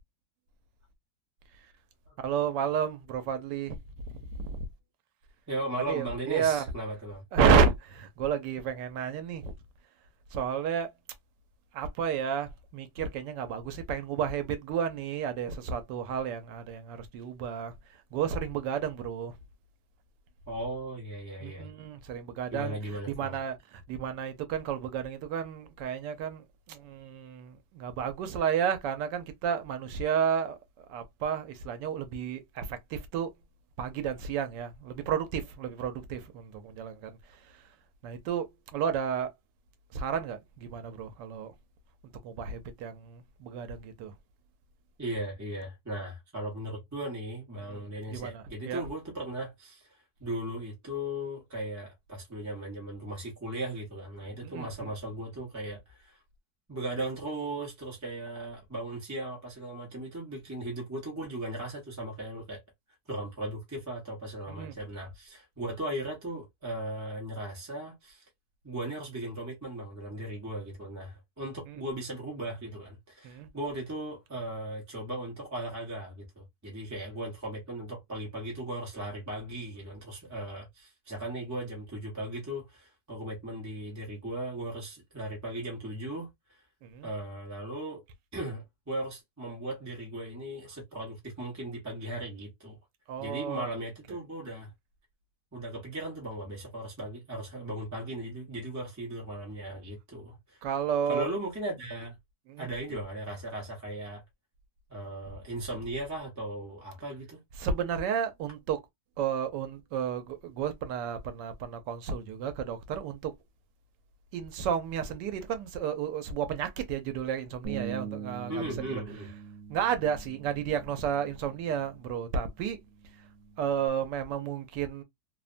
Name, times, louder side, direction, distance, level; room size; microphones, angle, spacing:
voice 1, 2.2-3.8 4.4-4.7 5.9-6.6 7.3-9.5 10.3-10.9 11.7-17.7 18.1-19.3 21.4-22.8 23.1-30.6 30.9-33.3 33.8-37.6 38.0-39.3 39.9-41.5 42.2-44.1 47.7-48.8 54.4-54.9 64.5-64.7 71.7-71.8 73.2-73.5 86.8-87.1 93.1-93.7 100.6-101.3 102.5-102.7 107.6-108.8 109.2-113.3 114.3-118.7 119.7-122.8 123.6-125.0, right 7 dB, 90° right, 1.3 m, -31 dB
voice 2, 5.5-7.2 20.5-21.7 22.5-23.3 45.0-56.2 56.7-62.6 63.1-68.3 68.6-86.6 87.0-88.0 88.3-92.8 93.2-94.7 95.5-100.6 101.1-102.2 102.6-104.2 104.9-107.4 118.5-119.3, right 1 dB, 15° right, 0.6 m, -37 dB
Bass guitar, 117.6-123.9, right 7 dB, 50° right, 0.8 m, -43 dB
3.2 x 2.1 x 2.4 m
omnidirectional pair, 1.8 m